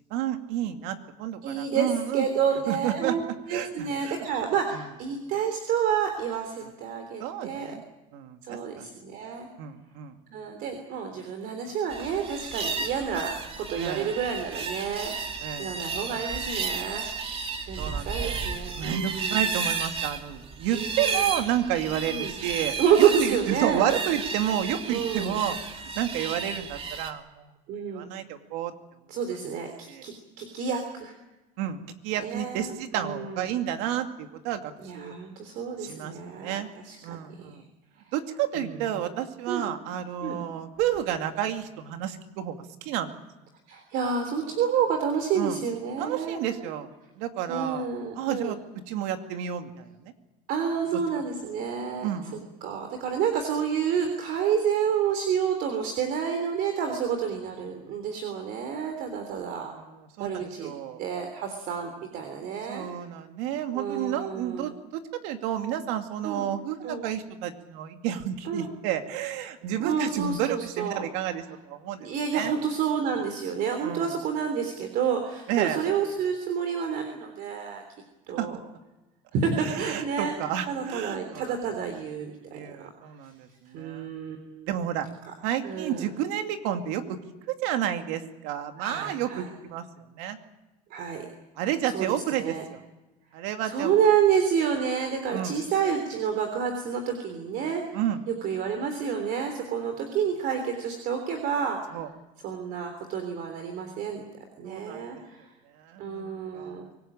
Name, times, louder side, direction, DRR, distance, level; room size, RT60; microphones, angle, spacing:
voice 1, 0.1-2.3 2.7-4.2 4.7-4.8 7.2-7.8 8.1-8.9 9.6-10.1 13.7-14.1 15.4-15.7 17.8-18.4 18.8-27.5 27.9-28.7 29.9-30.0 31.6-35.1 35.8-36.1 36.4-36.7 37.0-37.6 38.1-43.1 45.3-45.6 46.0-46.9 47.2-47.9 48.1-48.6 48.9-50.1 52.0-52.4 59.7-61.0 62.7-72.1 72.3-72.5 73.8-74.2 75.5-75.8 78.4-78.5 79.6-81.6 82.5-84.1 84.7-85.1 85.4-87.2 87.5-89.9 90.1-90.4 91.6-92.8 93.3-93.9 95.3-95.6 97.9-98.2 101.9-102.1 104.6-105.2 105.7-106.3 106.5-106.9, right 10 dB, 80° right, 6 dB, 2.5 m, -31 dB
voice 2, 1.4-7.7 8.4-9.5 10.3-15.1 15.6-17.1 17.7-19.4 20.7-21.2 22.1-22.3 22.8-23.9 24.9-25.4 27.7-28.1 29.1-31.1 32.2-33.4 34.8-37.5 38.5-38.9 39.5-39.7 40.2-40.4 43.7-46.7 47.5-48.5 50.5-52.1 52.6-59.7 60.2-60.7 61.0-62.8 63.7-64.7 66.2-66.5 66.8-67.0 68.4-68.7 69.8-71.0 72.0-77.8 78.3-78.5 79.3-80.3 80.7-82.6 83.7-84.7 85.3-85.4 85.6-86.1 88.8-89.5 90.9-91.3 91.8-92.6 93.6-97.8 98.3-101.8 102.4-104.3 104.6-105.4 106.0-106.8, right 7 dB, 60° right, 6 dB, 3.5 m, -29 dB
sound 1, 11.9-27.1, right 5 dB, 35° right, 2.5 m, -33 dB
24.5 x 18.5 x 8.7 m, 1.0 s
supercardioid pair, 115°, 17 cm